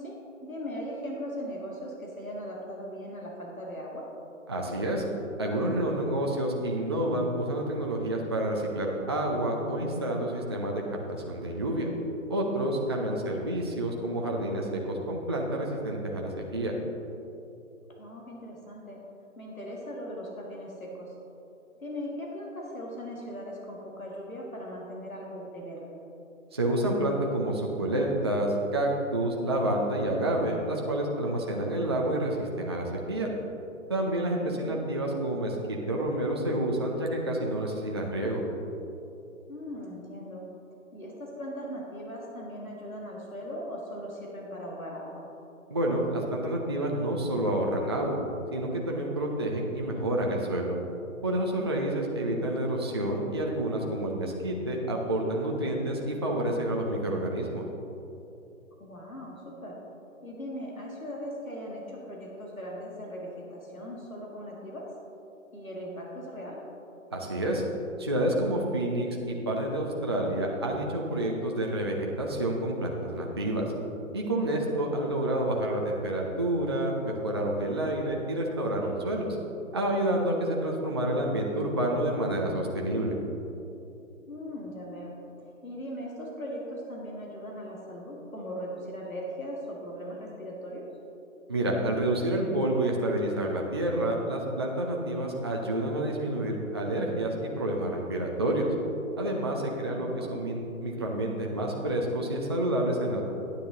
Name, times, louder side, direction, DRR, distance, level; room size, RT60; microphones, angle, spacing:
voice 1, 0.0-4.1 13.1-13.4 18.0-19.0 19.4-21.1 21.8-26.0 34.5-34.9 39.5-40.5 40.9-45.3 58.8-59.8 60.2-64.9 65.5-66.6 74.7-74.9 84.3-90.8 99.7-100.4, equal, 90° left, -3 dB, 2.0 m, -39 dB
voice 2, 4.5-5.0 5.4-10.8 11.1-11.9 12.3-16.7 26.5-33.3 33.9-38.4 45.7-48.2 48.5-50.8 51.2-57.6 67.1-67.6 68.0-73.7 74.1-79.4 79.7-83.1 91.5-98.7 99.2-103.2, right 1 dB, 20° right, -1 dB, 0.4 m, -29 dB
9.7 x 9.1 x 3.9 m, 2.9 s
figure-of-eight pair, 135°, 40 cm